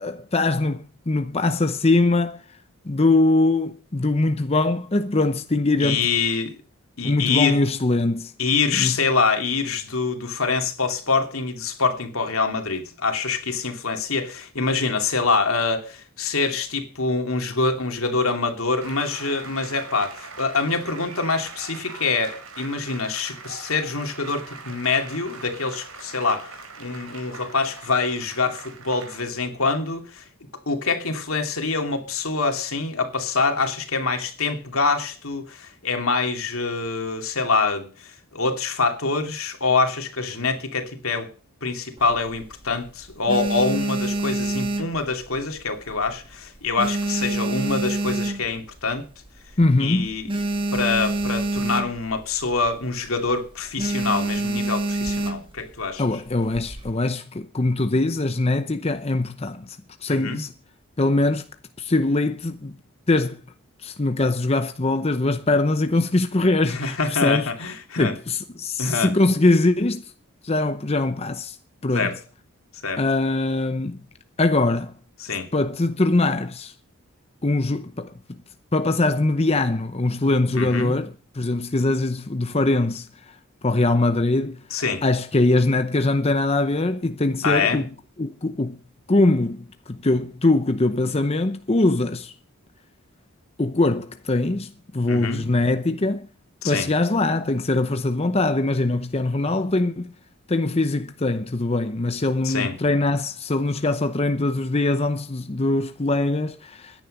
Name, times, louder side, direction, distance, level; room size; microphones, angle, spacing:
voice 1, 0.0-2.4 2.9-6.1 7.0-8.3 8.8-9.0 49.6-50.1 56.0-60.5 61.0-61.4 61.8-62.8 63.1-63.4 63.8-67.7 68.0-70.1 70.4-71.6 71.8-72.1 73.0-74.0 74.4-74.9 75.5-76.7 77.4-78.1 78.7-83.3 83.6-84.6 85.0-87.9 88.2-88.8 89.1-92.3 93.6-96.3 96.6-100.1 100.5-107.0, left 2 dB, 30° left, 0.7 m, -22 dB
voice 2, 5.8-6.6 7.0-7.6 8.4-30.2 30.7-41.3 41.6-49.0 49.8-50.3 50.7-56.0 60.1-60.4 66.7-68.1 68.8-69.1 71.9-72.2 72.8-73.0 75.2-75.5 80.5-80.9 84.7-85.0 87.4-87.8 95.1-95.4 96.6-96.9 102.4-102.8, left 4 dB, 75° left, 2.8 m, -25 dB
sound 1, 18.8-29.2, right 4 dB, 80° right, 4.8 m, -41 dB
sound 2, 42.0-42.7 43.1-45.6 45.9-46.3 46.5-48.8 49.3-49.4 49.5-49.7 50.0-52.2 52.5-52.7 53.1-53.3 53.8-55.6 56.3-56.9, right 2 dB, 25° right, 1.9 m, -26 dB
15.5 x 10.5 x 6.6 m
head